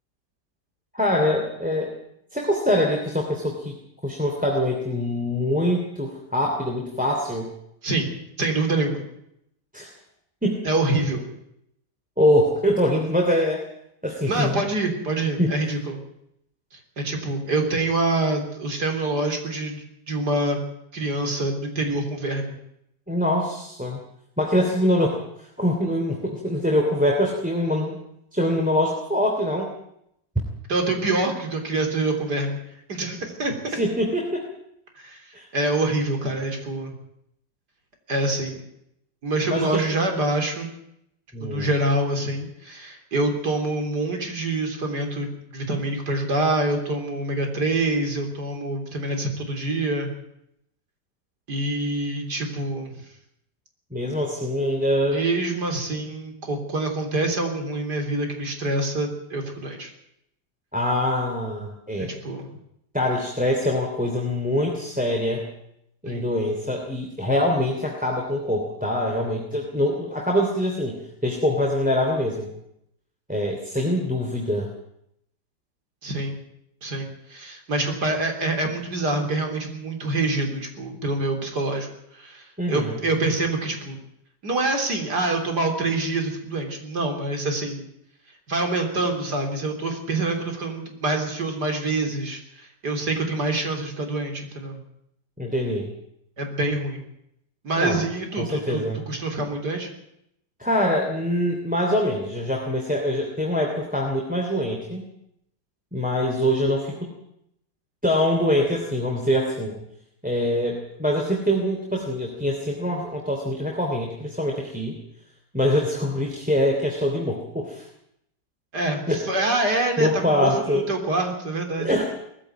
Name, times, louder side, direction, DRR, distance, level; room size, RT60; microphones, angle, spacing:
voice 1, 0.9-1.9 2.3-3.8 4.0-7.5 9.7-9.9 10.4-10.7 12.2-13.6 14.0-14.5 15.4-15.5 23.1-24.0 24.4-25.2 25.6-28.0 28.3-29.7 33.7-34.5 35.3-35.5 39.5-39.7 41.3-41.7 53.9-55.2 60.7-62.1 62.9-65.5 66.0-72.5 73.3-74.7 82.6-83.0 95.4-95.9 97.8-98.0 98.4-99.0 100.6-105.1 105.9-107.1 108.0-109.8 110.2-115.0 115.5-117.9 119.1-119.2 120.0-120.8 121.8-122.0, left 1 dB, 5° right, 0 dB, 2.9 m, -24 dB
voice 2, 8.4-9.0 10.6-11.2 14.3-16.0 17.0-20.6 20.9-22.6 30.7-32.6 32.9-33.5 35.0-37.0 38.1-38.6 39.2-40.7 41.4-50.1 51.5-52.9 55.1-59.9 62.0-62.5 66.1-66.2 76.0-76.4 76.8-84.0 84.4-87.9 88.5-94.8 96.4-97.0 97.6-99.9 118.7-121.9, right 2 dB, 65° right, 4 dB, 4.1 m, -26 dB
19.0 x 15.0 x 9.2 m, 0.77 s
omnidirectional pair, 1.9 m